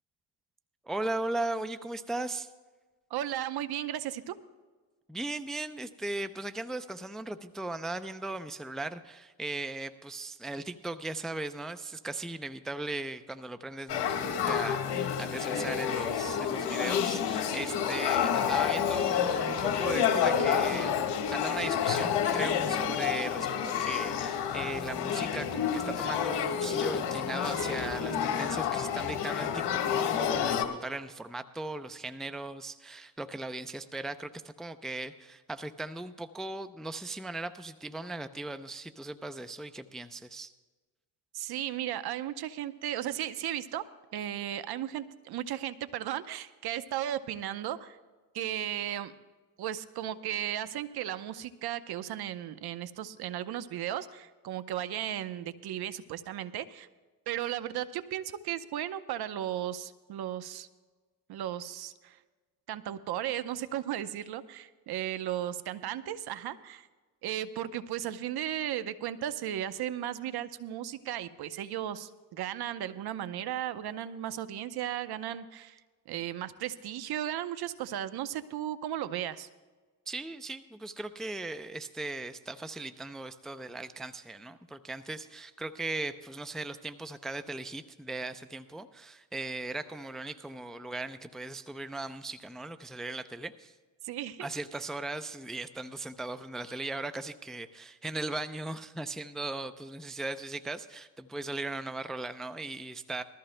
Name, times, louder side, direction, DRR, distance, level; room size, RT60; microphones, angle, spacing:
voice 1, 0.8-2.5 5.1-20.9 21.3-40.5 80.1-93.7 94.4-103.2, right 2 dB, ahead, 11 dB, 0.4 m, -38 dB
voice 2, 3.1-4.4 41.3-43.8 44.1-48.0 48.3-49.1 49.6-56.9 57.3-60.7 61.3-62.2 62.7-66.9 67.2-75.8 76.1-79.5 94.0-94.5, right 11 dB, 60° right, 13 dB, 0.8 m, -35 dB
Male speech man speaking / Child speech kid speaking / Conversation, 13.9-30.6, left 8 dB, 70° left, 1.6 m, -29 dB
20.5 x 14.0 x 2.2 m, 1.3 s
supercardioid pair, 85°, 43 cm